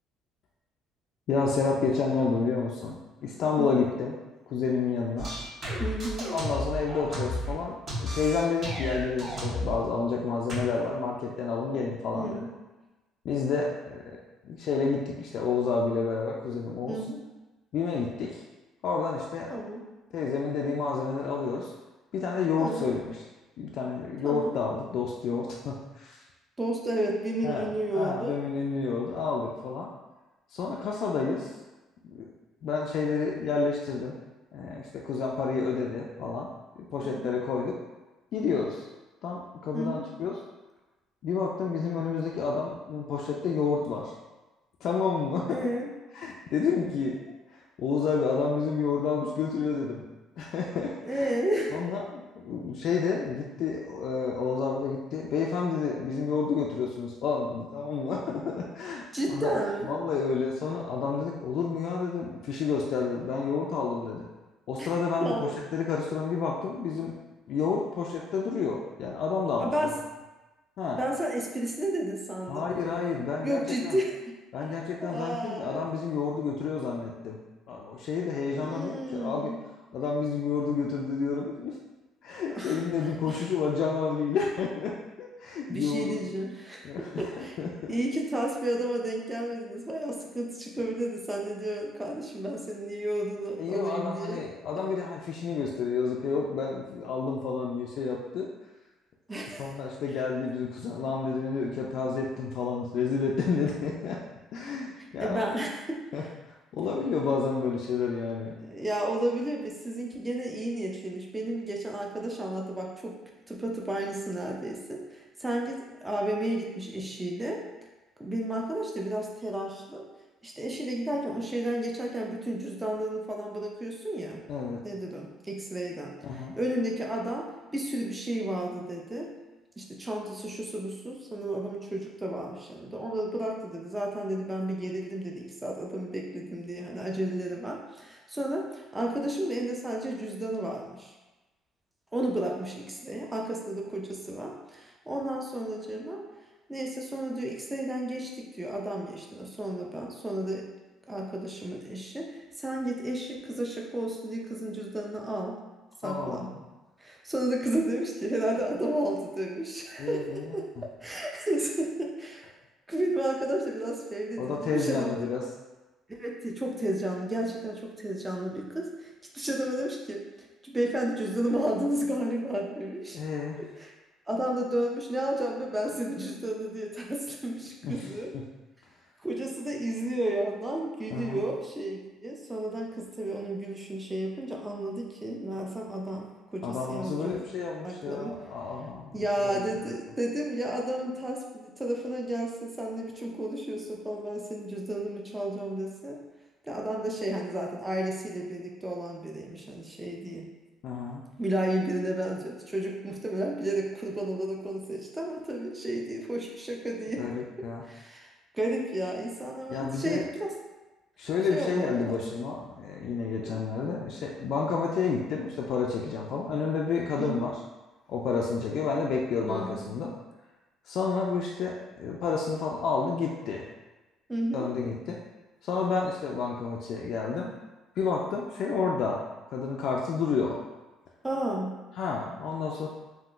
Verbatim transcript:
Ya Serap geçen ne oldu biliyor musun? İstanbul'a Hı. gittim kuzenimin yanına. Hı hı. Ondan sonra evde oturuyoruz falan. Teyzem dedi ki ya dedi işte bazı alınacak malzemeler var marketten alın gelin falan dedi. Hı. Biz de e, şeyle gittik işte Oğuz abiyle beraber kuzenim Hı Oğuz. hı. BİM'e gittik. Oradan işte Tamam. teyzemin dediği malzemeleri alıyoruz. Bir tane de Hı yoğurt hı. söylemiş. Bir tane yoğurt Tamam. da aldık. Dost yoğurt. Dost, evet, He, Bim'in ünlü ha, yoğurdu. BİM'in ünlü yoğurdu aldık falan. Sonra kasadayız. Ben şeyleri yerleştirdim. Ee, işte kuzen parayı ödedi falan. Hı hı. Poşetleri koyduk. Gidiyoruz. Tam Hı kapıdan hı. çıkıyoruz. Bir baktım bizim önümüzdeki adamın poşette yoğurt var. Tamam mı? Ee, Dedim ki Oğuz abi adam bizim yoğurdu almış götürüyor dedim. ee. Sonra şey de gitti e, Oğuz abi de gitti. Beyefendi dedi bizim yoğurdu götürüyorsunuz falan dedi tamam mı? Sonra Cidden mi? vallahi öyle. Sonra adam dedi ki olur mu ya dedi. Fişi gösterdi. Ben yoğurt aldım dedi. O sırada ben de Ya, poşetleri karıştıran bir baktım. Bizim yoğurt poşette duruyor. Yani adam da almış ben yoğurt. Ha. ben sen esprisine dedin sandım. Hayır hayır ben Yok, ciddi. gerçekten ben gerçekten zannettim ki Aa. adam bizim yoğurdu götürüyor zannettim. O şeyi de heyecanla dedim ki abi Hmm. adam bizim yoğurdu götürdü diyorum. Elimde bir koşucu var canavar gibi. Bir şey Yoğurt. diyeceğim. İyi ki ters bir adama denk gelmediniz. Bayağı sıkıntı çıkabilirdi. Sen ne diyorsun kardeşim, ben senin niye yoğurdunu Yok alayım adam diye. hani adam bir de hani fişini gösteriyor yazık ya, yok ben aldım falan diye şey yaptı. Sonra işte geldi bir kız lan dedi beni kepaze ettin falan rezil ettin dedi. E Ya ben olabiliyor bazen böyle şeyler yani. Ya, olabilir. Biz sizinki gene iyi niyetliymiş. Benim geçen arkadaş anlattı, bak, çok tıpatıp aynısı neredeyse. Sen git, A V M'ye gitmiş eşiyle. Benim arkadaş da biraz telaşlı. İşte eşiyle giderken o şeyden geçerken bütün cüzdanlarını falan bırakıyorsun ya. Evet. Nedir o? X-ray'den. Aha. Önündeki adam bir sürü bir şey vardı dedi. İşte çantası, şusu busu. Sanırım adamın çocuk da varmış yanında. Onları bıraktı dedi. Zaten dedi ben bir gerildim dedi. İki saat adamı bekledim diye. Hani aceleleri var. Sonra arkadaşımın elinde sadece cüzdanı varmış. Onu bırakmış X-Ray'e. Arkasında da kocası var. Ondan sonra canım. Neyse, sonra diyor X-Ray'den geçtik diyor. Adam geçti. Sonra ben. Sonra da arkadaşımın eşi. Sen git, eşi kıza şaka olsun diye kızın cüzdanını al. Sakla. Aa. Sonra da kıza demiş ki herhalde adam aldı demiş. Ee, Benim arkadaş da biraz o da fevri tez demiş ama. canlı biraz. Evet, çok tez canlı. Gerçekten çok tez canlı bir kız. Gitmiş adama demiş ki beyefendi cüzdanımı aldınız galiba demiş. Ee. Adam da dönmüş, ne alacağım be ben senin cüzdanını diye terslemiş kızı. Kocası da izliyor yandan Aha. gülüyor şey diye. Sonradan kız tabii onun gülüşünü şey yapınca anladı ki meğersem adam kocası Adam nasıl böyle bir şey yapmış ya? yanlış. Aa. Ya dedi, dedim ya, adamın ters bir tarafına gelsin, sen ne biçim konuşuyorsun falan, ben senin cüzdanını çalacağım dese. De adam da şey, hani zaten ailesiyle birlikte olan biriymiş, hani şey değil. Aha. Mülayim birine benziyordu. Çocuk muhtemelen bilerek kurban olarak onu seçti ama tabii şey değil, hoş bir şaka değil. Garip ya. Garip ya, insanlar Ya bir şey de biraz şöyle bir şey şey olmak geldi lazım. başıma e, yine geçenlerde. Şey, bankamatiğe gittim işte para çekeceğim falan. Önümde bir kadın Hı var. O parasını çekiyor. Ben de bekliyorum hı arkasında. Sonra bu işte e, parasını falan aldı gitti. hı hı Döndü gitti. Sonra ben işte bankamatiğe geldim. Bir baktım şey orada. Kadının kartı duruyor. Aa, Ha ondan sonra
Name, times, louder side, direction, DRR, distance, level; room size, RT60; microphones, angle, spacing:
voice 1, 1.3-4.1 4.5-5.3 6.3-12.4 13.2-14.0 14.4-17.0 17.7-18.4 18.8-19.6 20.1-21.7 22.1-23.2 23.6-26.2 27.4-27.7 27.9-29.9 30.5-31.5 32.0-32.3 32.6-34.1 34.5-36.5 36.9-37.8 38.3-38.9 39.2-40.4 41.2-44.1 44.8-45.7 46.1-50.0 50.4-51.3 51.7-59.5 59.9-64.2 64.7-67.1 67.5-69.7 70.8-71.0 72.5-74.0 74.5-77.4 77.7-79.5 79.9-81.8 82.2-86.2 86.8-87.9 93.6-98.5 99.6-104.2 104.5-105.4 106.1-108.5 124.5-124.8 126.2-126.6 156.0-156.6 160.0-160.6 164.4-165.5 173.1-173.6 177.8-178.4 181.1-181.4 186.6-189.9 200.8-201.2 207.2-207.8 209.7-210.3 211.2-217.6 218.1-220.1 220.9-223.7 224.5-225.2 225.6-227.5 228.0-229.2 229.5-230.6 232.0-232.9, left 5 dB, 60° left, -2 dB, 0.3 m, -30 dB
sound 1, 5.2-7.6 7.9-9.8 10.5-10.6, equal, 45° right, 1.2 m, -33 dB
voice 2, 5.8-6.3 12.1-12.5 16.9-17.2 19.5-19.8 22.6-22.9 24.2-24.6 26.6-28.4 37.0-37.4 39.7-40.1 45.5-45.9 51.0-51.8 59.1-60.0 64.8-64.9 65.2-65.5 69.6-69.9 71.0-72.6 73.4-74.4 75.0-75.9 78.6-79.6 82.5-82.8 83.3-83.4 85.7-87.6 87.9-94.4 94.8-94.9 99.3-99.7 105.2-106.0 108.6-113.2 113.5-117.6 118.2-120.1 120.4-124.4 124.8-129.3 129.8-141.1 142.1-146.2 146.7-150.7 151.1-155.6 156.0-156.5 157.0-160.7 161.0-162.5 162.9-165.2 166.1-169.1 169.3-170.2 170.6-173.2 173.6-173.9 174.3-178.3 179.2-187.5 187.8-188.4 189.1-196.2 196.6-200.5 201.4-207.3 207.9-208.3 208.5-210.5 211.5-212.2 213.3-213.6 217.2-217.5 219.5-219.9 224.3-224.7 231.2-231.8, right 1 dB, 15° right, -1 dB, 0.4 m, -32 dB
3.6 x 2.3 x 2.4 m, 1.1 s
cardioid pair, 125°, 0 cm